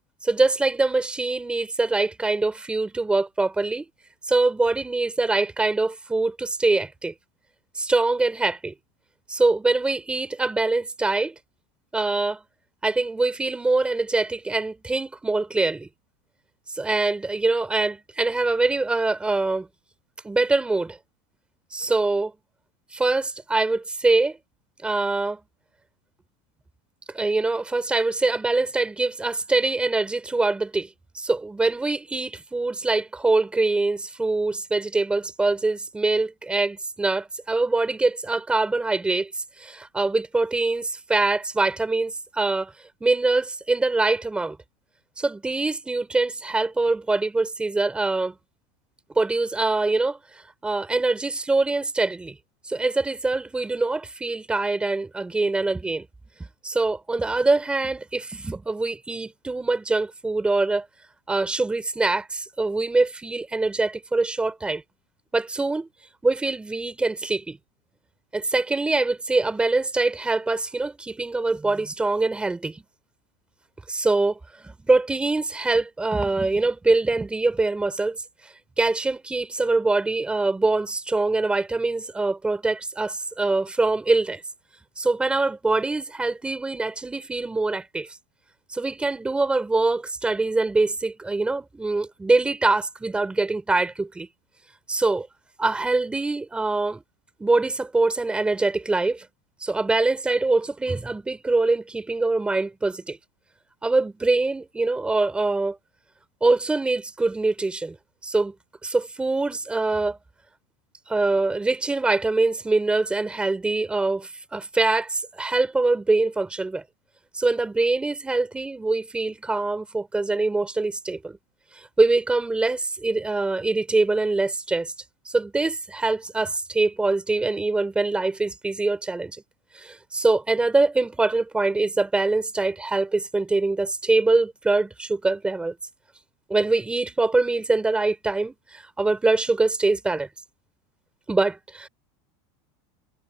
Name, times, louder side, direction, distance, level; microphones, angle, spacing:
voice 1, 0.2-3.8 4.2-7.1 7.8-8.7 9.3-11.3 11.9-12.4 12.8-15.9 16.7-19.7 20.2-21.0 21.7-22.3 22.9-24.4 24.8-25.4 27.1-30.9 31.1-39.3 39.6-42.7 43.0-44.6 45.2-48.4 49.2-50.2 50.6-52.4 52.6-56.1 56.6-60.9 61.3-64.8 65.3-65.9 66.2-67.6 68.3-72.8 73.9-78.2 78.8-84.4 85.0-88.1 88.7-94.3 94.9-95.3 95.6-97.0 97.4-99.3 99.6-103.2 103.8-105.8 106.4-108.0 108.2-108.5 108.8-110.2 111.1-116.8 117.3-121.4 121.8-124.9 125.3-129.4 129.7-135.7 136.5-140.3 141.3-141.9, right 3 dB, 5° right, 5.7 m, -24 dB
supercardioid pair, 175°, 15 cm